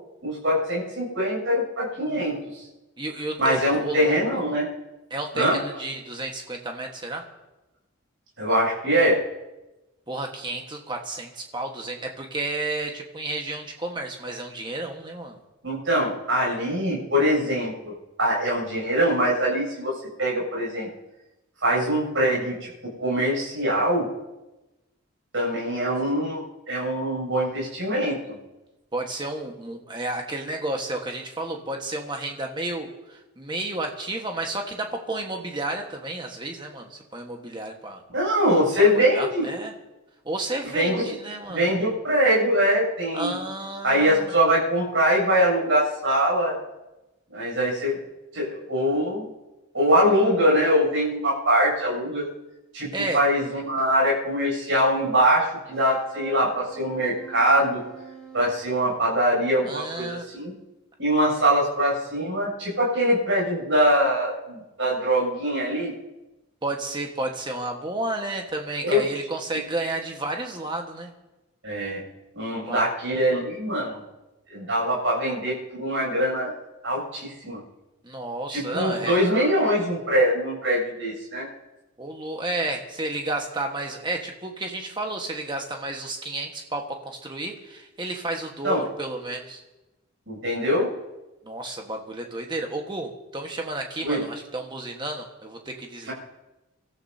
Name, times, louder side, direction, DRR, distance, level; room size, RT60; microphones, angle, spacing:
voice 1, 0.2-2.6 3.4-4.6 5.3-5.6 8.4-9.2 15.6-17.9 18.2-19.9 20.2-20.9 21.6-22.7 23.0-24.1 25.3-28.1 38.1-39.4 40.7-41.0 41.5-43.4 43.8-46.5 47.3-48.0 48.3-49.3 49.7-52.2 52.7-52.9 53.1-57.8 58.3-60.5 61.0-65.9 68.8-69.0 71.6-72.0 72.3-74.0 74.5-76.5 76.8-77.6 78.5-81.5 88.6-88.8 90.3-90.9 94.0-94.2, equal, 65° right, -4 dB, 7.4 m, -23 dB
voice 2, 2.0-2.4 3.0-4.4 5.1-7.3 10.1-15.4 28.9-38.0 38.9-39.7 40.2-41.7 43.1-44.3 52.9-53.2 59.6-60.3 66.6-71.1 72.7-72.8 78.0-79.2 82.0-89.6 91.4-96.1, right 2 dB, 20° right, 2 dB, 1.5 m, -32 dB
Wind instrument woodwind instrument, 55.7-58.6, equal, 5° left, 3.3 m, -39 dB
29.0 x 14.0 x 2.8 m, 1.0 s
head